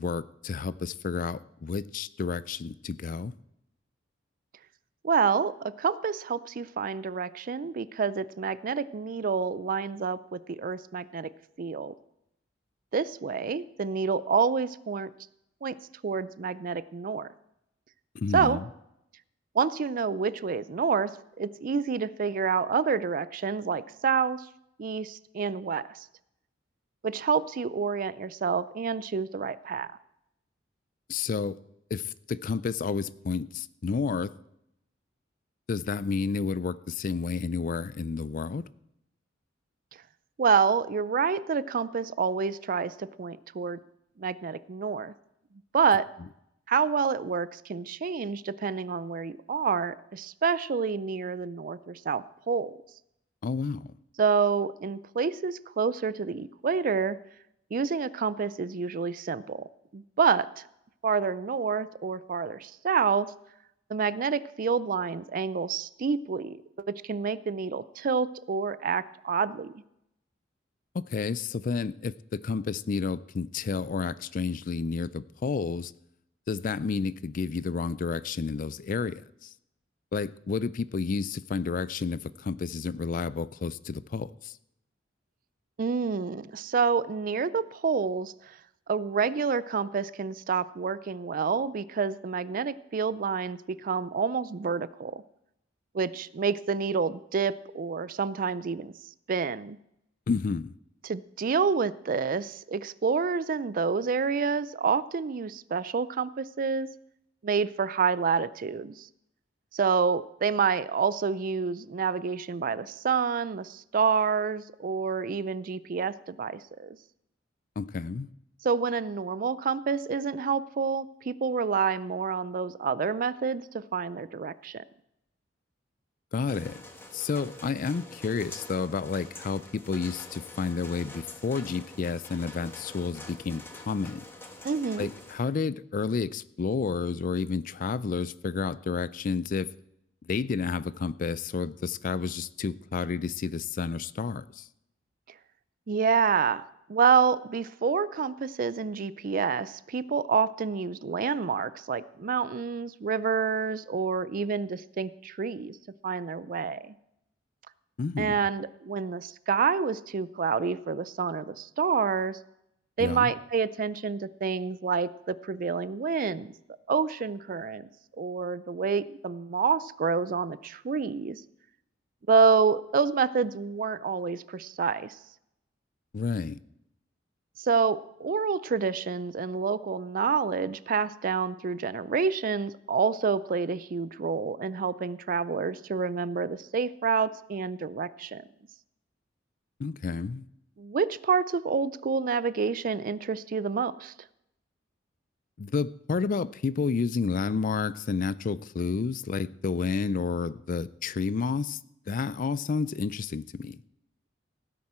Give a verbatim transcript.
work to help us figure out which direction to go? Well, a compass helps you find direction because its magnetic needle lines up with the Earth's magnetic field. This way, the needle always points, points towards magnetic north. So, Hmm. once you know which way is north, it's easy to figure out other directions like south, east, and west, which helps you orient yourself and choose the right path. So, if the compass always points north, does that mean it would work the same way anywhere in the world? Well, you're right that a compass always tries to point toward magnetic north, but Mhm. how well it works can change depending on where you are, especially near the North or South poles. Oh, wow. So, in places closer to the equator, using a compass is usually simple. But farther north or farther south, the magnetic field lines angle steeply, which can make the needle tilt or act oddly. Okay, so then if the compass needle can tilt or act strangely near the poles, does that mean it could give you the wrong direction in those areas? Like, what do people use to find direction if a compass isn't reliable close to the poles? Mm, so, near the poles, a regular compass can stop working well because the magnetic field lines become almost vertical, which makes the needle dip or sometimes even spin. Hmm. To deal with this, explorers in those areas often use special compasses made for high latitudes. So they might also use navigation by the sun, the stars, or even G P S devices. Okay. So when a normal compass isn't helpful, people rely more on those other methods to find their direction. Got it. So I am curious though about like how people used to find their way before G P S and advanced tools became common. Like, hmm how did early explorers or even travelers figure out directions if they didn't have a compass or the sky was just too cloudy to see the sun or stars? Yeah. Well, before compasses and G P S, people often used landmarks like mountains, rivers, or even distinct trees to find their way. Hmm. And when the sky was too cloudy for the sun or the stars, they Yeah. might pay attention to things like the prevailing winds, the ocean currents, or the way the moss grows on the trees, though those methods weren't always precise. Right. So, oral traditions and local knowledge passed down through generations also played a huge role in helping travelers to remember the safe routes and directions. Okay. Which parts of old school navigation interest you the most? The part about people using landmarks and natural clues like the wind or the tree moss, that all sounds interesting to me.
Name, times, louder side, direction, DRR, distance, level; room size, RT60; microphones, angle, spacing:
voice 1, 0.0-3.3 18.1-18.6 31.1-31.6 31.9-34.3 35.7-38.6 53.4-53.9 70.9-75.9 76.5-79.5 80.1-84.5 100.3-100.7 117.8-118.3 126.3-126.8 127.1-134.2 135.0-139.7 140.3-144.7 158.0-158.4 163.0-163.3 176.1-176.6 189.8-190.4 195.6-201.8 202.1-203.8, left 5 dB, 45° left, 18 dB, 0.4 m, -30 dB
voice 2, 5.0-11.3 11.6-11.9 12.9-15.1 15.6-15.7 16.0-17.3 18.3-18.6 19.5-21.1 21.4-24.5 24.8-26.1 27.0-29.9 40.4-43.8 44.2-45.1 45.7-46.0 46.7-52.8 54.2-57.2 57.7-59.7 59.9-60.6 61.0-63.3 63.9-69.8 85.8-88.3 88.9-95.2 95.9-98.9 99.3-99.8 101.0-106.9 107.4-109.1 109.7-117.0 118.6-124.8 134.6-135.1 145.9-146.6 146.9-155.8 156.0-156.9 158.2-162.4 163.0-166.5 166.9-167.8 168.2-171.4 172.3-175.2 177.6-188.4 190.8-194.1, right 5 dB, 50° right, 18 dB, 0.4 m, -28 dB
sound 1, 126.4-135.4, left 1 dB, 15° left, 1.3 m, -46 dB
16.5 x 9.6 x 4.3 m, 0.80 s
head